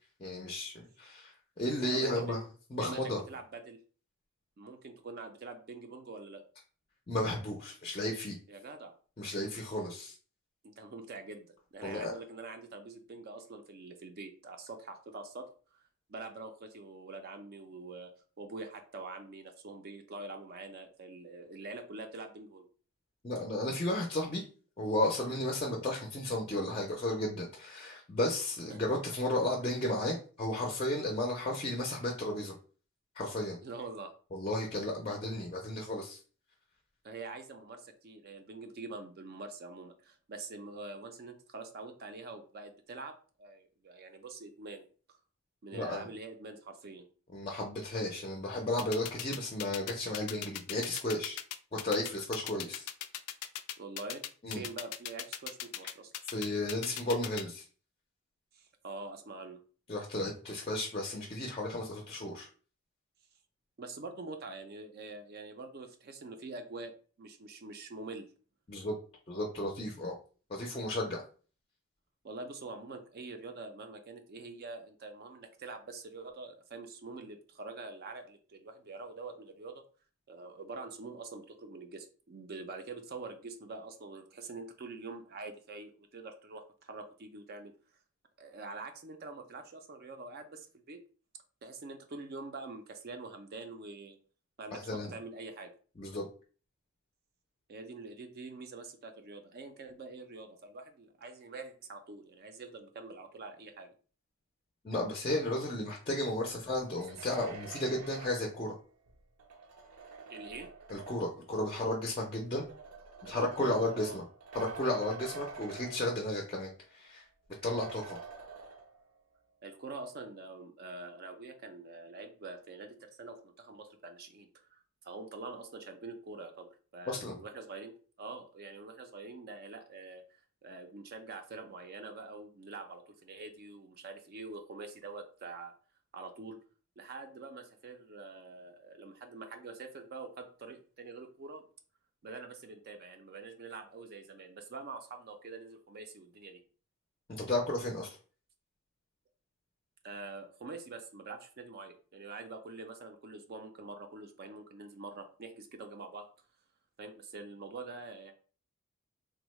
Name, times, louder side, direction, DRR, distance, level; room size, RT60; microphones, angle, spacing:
voice 1, 0.2-2.4 2.7-3.2 7.1-8.4 9.2-10.1 11.8-12.1 23.2-24.4 24.8-32.5 33.2-33.6 34.3-36.2 45.7-46.0 47.3-51.4 51.8-52.9 54.4-54.6 56.3-57.6 59.9-62.5 68.7-69.0 69.3-70.1 70.5-71.2 94.7-95.1 96.0-96.3 104.8-108.7 110.9-112.7 113.2-114.2 114.5-117.2 117.6-118.2 127.1-127.4 147.3-148.1, left 1 dB, 25° left, 0 dB, 0.4 m, -33 dB
voice 2, 1.9-2.4 2.8-3.8 4.6-6.4 8.5-8.9 10.6-11.5 11.7-15.8 16.1-18.1 18.4-22.7 28.7-28.8 33.6-34.1 37.0-43.1 43.4-44.8 45.6-47.1 53.8-56.1 58.5-59.6 63.8-68.3 72.2-79.8 80.3-87.7 88.4-91.0 91.6-94.2 94.6-95.7 97.7-103.9 107.2-107.3 110.3-110.7 113.2-114.1 119.6-124.8 125.0-127.9 128.2-130.2 130.6-135.7 136.1-136.6 137.0-141.6 142.2-146.6 150.0-156.3 157.0-158.3, right 3 dB, 45° right, 6 dB, 0.4 m, -45 dB
sound 1, 48.8-57.4, left 11 dB, 85° left, 0.3 m, -38 dB
radiator run, 106.8-111.5 112.4-116.6 116.9-117.0 117.6-119.2, right 4 dB, 90° right, 0.6 m, -48 dB
3.4 x 2.1 x 3.0 m, 0.39 s
head